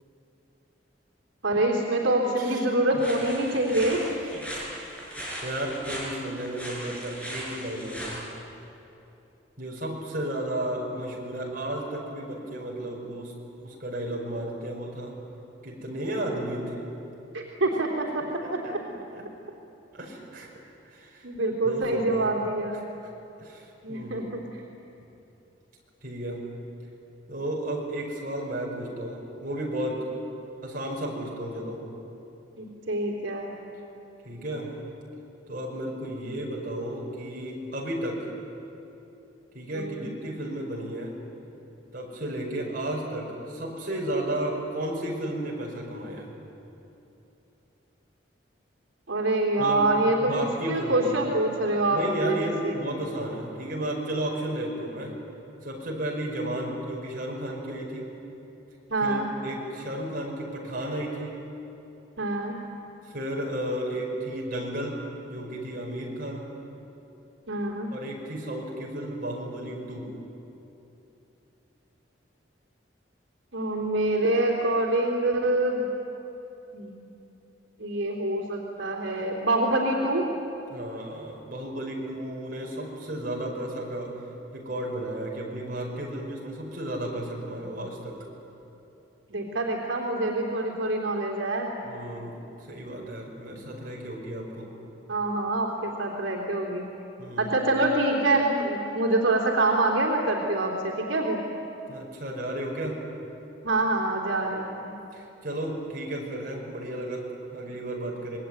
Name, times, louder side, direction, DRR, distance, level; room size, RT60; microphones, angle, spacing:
voice 1, 1.4-4.0 17.3-18.6 21.2-22.8 23.8-24.4 32.6-33.5 39.7-40.1 49.1-52.8 58.9-59.3 62.2-62.6 67.5-67.9 73.5-75.9 76.7-76.9 77.8-80.3 89.3-91.8 95.1-96.8 97.4-101.4 103.6-104.9, right 2 dB, 85° right, -1 dB, 3.5 m, -26 dB
sound 1, 3.0-8.2, equal, 5° left, 6.0 m, -38 dB
voice 2, 4.1-8.3 9.6-15.2 15.6-16.8 18.4-19.3 19.9-20.5 20.8-21.3 21.6-22.3 22.9-23.1 23.4-24.2 26.0-26.5 27.3-30.1 30.6-31.9 34.2-34.8 35.5-38.3 39.5-41.2 41.9-46.3 49.6-49.9 50.2-51.2 51.9-55.1 55.6-58.1 59.0-61.4 63.0-66.5 67.9-70.2 80.7-84.2 84.5-88.2 91.8-94.7 97.2-97.6 101.9-103.0 105.1-108.4, right 1 dB, 50° right, -2 dB, 5.6 m, -33 dB
26.5 x 21.5 x 9.4 m, 2.9 s
head